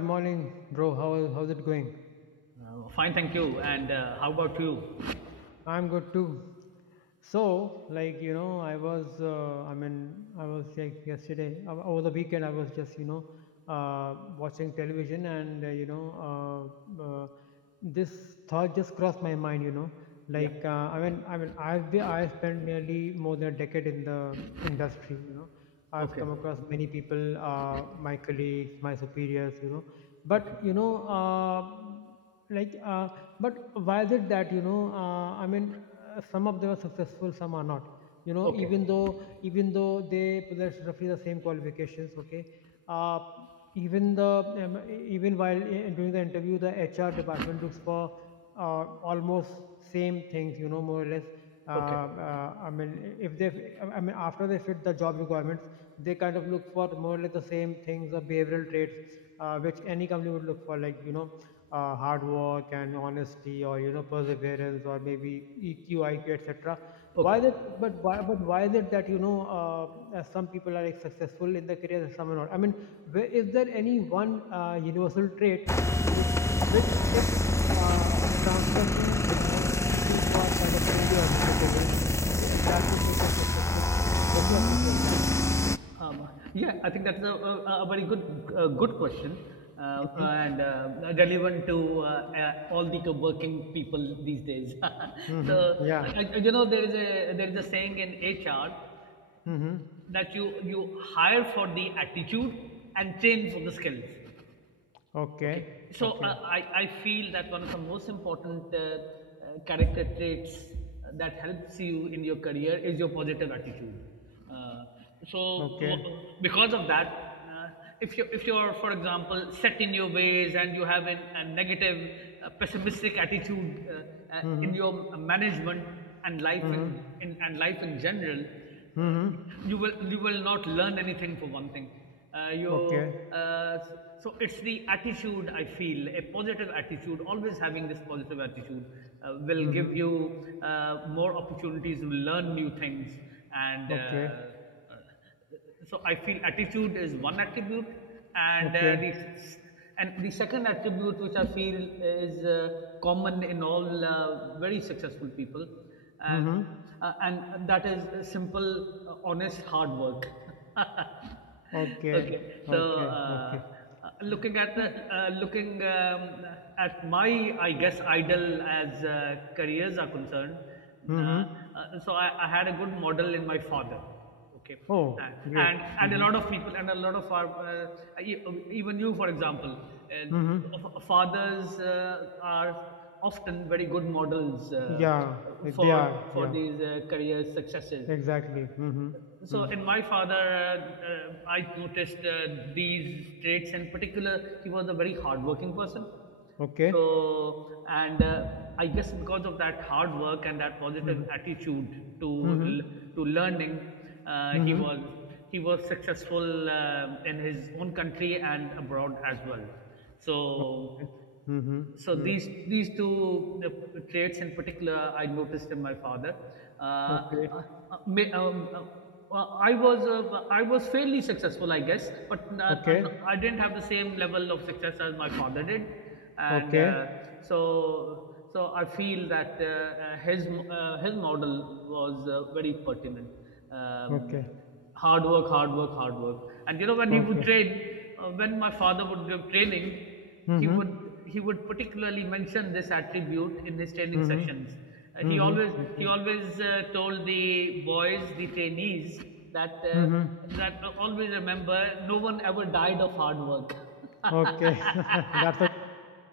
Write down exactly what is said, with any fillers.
Good morning, bro. How how's it going? Uh, fine, thank you. And uh, how about you? I'm good too. So, like you know, I was, uh, I mean, I was like yesterday o- over the weekend. I was just you know uh, watching television, and uh, you know, uh, uh, this thought just crossed my mind. You know, Yeah. like uh, I mean, I mean, I've been, I spent nearly more than a decade in the industry. You know, I've Okay. come across many people, uh, my colleagues, my superiors. You know, Okay. but you know, uh, like uh, but why is it that you know uh, I mean uh, some of them are successful, some are not, you know, Okay. even though even though they possess roughly the same qualifications, okay. uh, even the um, even while i- during the interview, the HR department looks for uh, almost same things, you know, more or less. Okay. uh, uh, I mean, if they I mean after they fit the job requirements, they kind of look for more or less the same things, or behavioral traits, uh, which any company would look for, like you know, uh, hard work and honesty, or you know, perseverance, or maybe E Q, I Q, et cetera. Why Okay. that? But why? But why is it that you know, uh, uh, some people are like successful in the career and some are not? I mean, where, is there any one uh, universal trait which, which if uh, transferred to you know to for kind of failure in the career, that would make us successful? What's your take on that? Um, yeah, I think that's a, a, a very good uh, good question, uh, and uh, relevant to uh, uh, all the working people these days. So, Mm-hmm. Yeah. uh, you know, there is a there is a saying in H R Mm-hmm. that you you hire for the attitude and train for the skills. Okay, Okay. so uh, Okay. I, I feel that one of the most important uh, uh, character traits uh, that helps you in your career is your positive attitude. Uh, so Okay. w- because of that, uh, if you if you're, for example, set in your ways and you have an, a negative, uh, pessimistic attitude uh, uh, in Mm-hmm. your management and life in, Mm-hmm. in and life in general, uh, Mm-hmm. you will you will not learn anything, for one thing. uh, you Okay. uh, so it's the attitude. I feel a positive attitude, always having this positive attitude, uh, will give you Mm-hmm. uh, more opportunities to learn new things. And Okay. uh, uh, so I feel attitude is one attribute. And uh, Okay. the and the second attribute, which I feel is uh, common in all uh, very successful people, and Mm-hmm. uh, and that is simple, uh, honest, hard work. Okay. Okay, so Okay. uh, Okay. uh, looking at the, uh, looking um, at my, I guess, idol as uh, careers are concerned. Uh, Mm-hmm. uh, so I, I had a good model in my father. Okay, uh, Oh, great. and and a Mm-hmm. lot of people, and a lot of our, uh, e- even you, for example, uh, Mm-hmm. f- fathers uh, are often very good models uh, Yeah, they for are. for Yeah, these uh, career successes. exactly. Mm-hmm. So in my father, uh, uh, I noticed uh, these traits. In particular, he was a very hardworking person. Okay. So, and uh, I guess because of that hard work and that positive Mm-hmm. attitude to l- Mm-hmm. to learning, uh, he was Mm-hmm. he was successful um in his own country and abroad as well. So Okay. Mm-hmm. so Mm. these these two uh, traits in particular I noticed in my father. Uh, Okay. uh, uh, may, um, uh, uh, I was uh, I was fairly successful, I guess, but uh, uh, Okay. I didn't have the same level of success as my father did. And uh, Okay. so so I feel that uh, uh, his uh, his model was uh, very pertinent. Um, Okay. Hard work, hard work, hard work. And you know, when he would Okay. train, uh, when my father would give training, he would Mm-hmm. he would particularly mention this attribute in his training Mm-hmm. sessions. Uh, he always Mm-hmm. he Okay. always uh, told the boys, the trainees, that uh, Mm-hmm. that uh, always remember, no one ever died of hard work. Okay. That's a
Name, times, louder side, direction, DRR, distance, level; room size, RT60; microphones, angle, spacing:
voice 1, 0.0-1.9 5.7-6.4 7.2-13.2 13.7-17.3 17.8-19.9 20.3-25.5 25.9-32.1 32.5-37.8 38.3-42.4 42.9-43.5 43.7-48.1 48.6-51.3 51.7-75.6 76.1-76.4 76.7-77.4 77.7-81.9 82.3-83.9 84.3-85.2 90.2-90.3 95.3-96.1 99.5-99.8 105.1-105.7 106.0-106.3 115.6-116.0 124.4-124.8 126.6-126.9 129.0-129.4 132.7-133.1 139.6-140.0 143.9-144.4 148.6-149.0 156.3-156.7 161.7-162.3 162.7-163.7 164.3-164.4 164.8-164.9 171.1-171.5 174.9-175.2 175.4-175.7 176.0-176.3 180.3-180.7 184.9-186.6 188.1-189.2 189.5-189.7 196.6-197.0 201.0-201.3 202.4-202.8 204.5-204.9 211.0-211.1 211.5-212.4 217.1-217.5 222.7-223.1 226.5-227.0 234.1-234.5 237.1-237.5 240.5-240.9 244.1-244.5 245.2-246.1 249.9-250.3 254.3-255.7, left 13 dB, 70° left, 14 dB, 0.8 m, -30 dB
voice 2, 2.6-5.2 20.4-20.5 22.0-22.1 24.3-24.7 26.0-26.3 27.7-27.8 38.4-38.7 47.1-47.5 51.7-52.0 67.2-67.3 77.8-78.0 79.9-80.4 81.6-82.0 85.9-89.4 89.8-98.7 99.5-99.6 100.1-102.5 102.9-104.0 105.5-105.6 105.9-109.0 109.4-110.6 111.0-114.0 114.5-114.9 115.2-117.1 117.4-124.0 124.3-125.8 126.2-128.5 129.0-131.9 132.3-133.0 133.3-133.8 134.2-138.8 139.2-140.3 140.6-143.1 143.5-144.5 144.9-145.0 145.9-147.8 148.3-149.1 149.4-149.6 150.0-152.7 153.0-155.7 156.2-156.5 157.0-160.3 160.8-161.4 161.7-162.4 162.7-163.6 164.0-170.6 171.0-171.4 171.7-174.0 175.2-177.9 178.2-179.8 180.1-180.3 180.7-182.8 183.2-185.1 185.5-186.0 186.4-188.1 189.4-196.1 196.9-197.5 197.8-198.5 198.8-201.9 202.2-202.8 203.2-203.8 204.3-205.1 205.5-209.7 210.2-210.9 212.0-216.3 216.8-217.2 217.5-217.6 217.9-218.8 219.3-225.9 226.4-227.1 227.5-228.2 228.5-233.3 233.7-234.4 235.0-236.4 236.7-237.8 238.2-240.0 240.6-240.9 241.3-244.7 245.1-245.7 246.0-249.2 249.5-250.1 250.5-253.8 254.2-255.7, right 4 dB, 35° right, 8 dB, 2.0 m, -30 dB
sound 1, 75.7-85.8, left 1 dB, 5° left, 0.7 m, -26 dB
28.5 x 23.0 x 8.0 m, 2.1 s
supercardioid pair, 45°, 44 cm